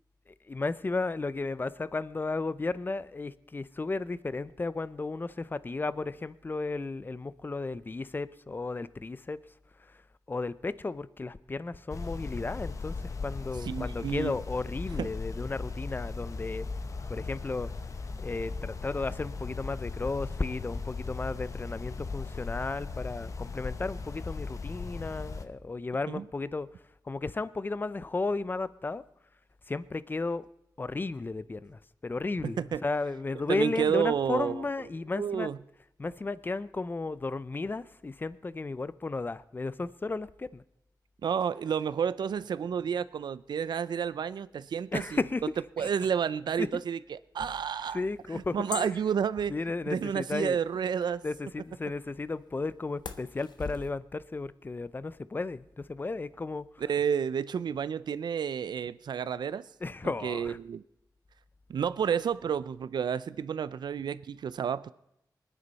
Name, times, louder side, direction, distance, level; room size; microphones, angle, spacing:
voice 1, 0.5-9.4 10.3-16.7 17.1-17.7 18.2-26.7 27.1-29.0 29.7-30.5 30.8-35.5 36.0-40.6 44.9-45.4 45.8-45.9 46.6-46.7 47.9-48.9 49.5-50.6 51.2-56.7 59.8-60.6, left 3 dB, 30° left, 0.5 m, -34 dB
sound 1, 11.9-25.4, left 4 dB, 45° left, 0.9 m, -38 dB
voice 2, 13.6-14.3 15.0-15.1 26.1-26.3 32.4-32.8 33.5-34.6 35.2-35.6 41.2-45.2 45.8-48.0 48.3-49.5 49.9-51.2 56.8-59.7 60.2-60.8 61.7-64.9, right 7 dB, 85° right, 0.4 m, -30 dB
sound 2, 47.4-53.9, left 5 dB, 90° left, 1.0 m, -45 dB
25.5 x 9.8 x 4.1 m
wide cardioid pair, 115°, 7 cm